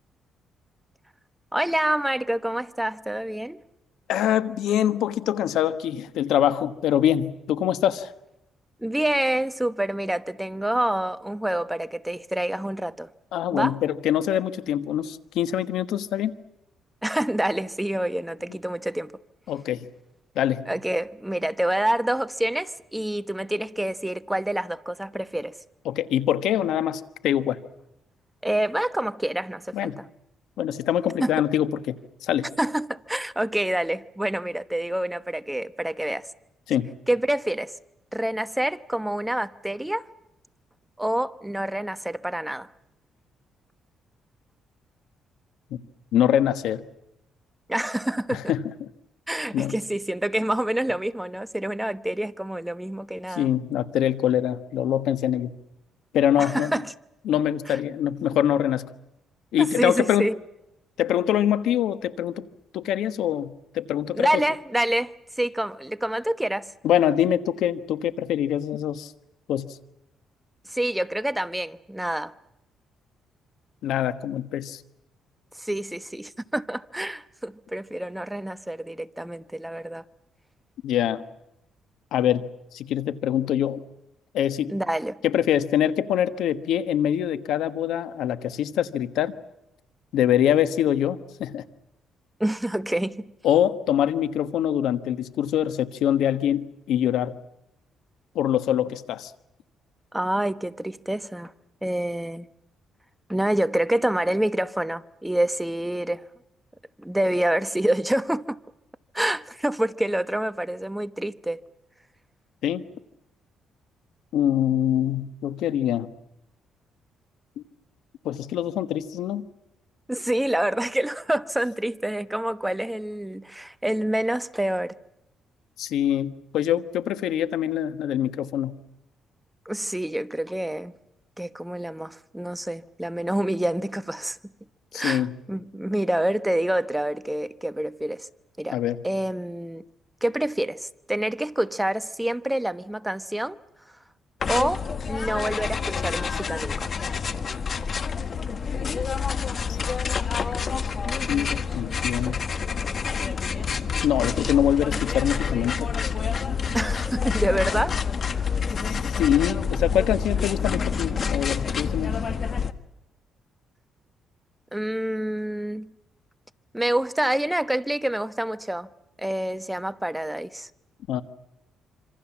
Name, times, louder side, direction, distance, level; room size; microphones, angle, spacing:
voice 1, 1.5-3.6 8.8-13.1 13.5-13.8 17.0-19.1 20.7-25.6 28.4-30.0 31.2-31.3 32.6-36.3 37.1-37.7 38.1-40.1 41.0-42.7 47.7-48.4 49.3-53.5 56.4-56.9 57.7-57.8 59.6-60.3 64.1-66.7 70.7-72.3 75.6-80.0 84.7-85.2 92.4-93.3 100.1-101.5 101.8-102.5 103.3-106.2 107.0-108.6 109.1-111.6 120.1-124.9 129.6-130.9 131.4-134.4 134.9-138.3 138.6-138.8 139.0-139.8 140.2-143.6 144.5-146.9 156.7-158.0 158.3-158.5 164.7-165.9 166.7-168.9 169.2-170.7, right 1 dB, 5° right, 1.0 m, -27 dB
voice 2, 4.1-8.1 13.3-16.4 19.5-19.9 20.3-20.6 25.8-27.6 29.7-30.0 30.6-32.5 36.7-36.9 45.7-45.8 46.1-46.8 48.3-48.9 49.5-49.8 53.3-55.6 56.1-56.7 57.2-58.9 59.5-60.3 61.0-62.4 62.7-64.4 66.8-69.1 69.5-69.8 73.8-74.8 80.8-81.2 82.1-83.8 84.3-84.7 85.2-89.3 90.1-91.6 93.4-97.4 98.3-99.3 112.6-112.8 114.3-116.1 117.6-117.7 118.2-119.5 125.8-128.8 134.9-135.4 138.7-139.0 149.7-149.8 151.3-152.4 154.0-155.9 158.8-162.2 171.1-171.2, left 10 dB, 85° left, 1.4 m, -24 dB
sound 1, 144.4-162.7, left 6 dB, 45° left, 1.5 m, -28 dB
26.5 x 26.0 x 7.3 m
cardioid pair, 90°, 0 cm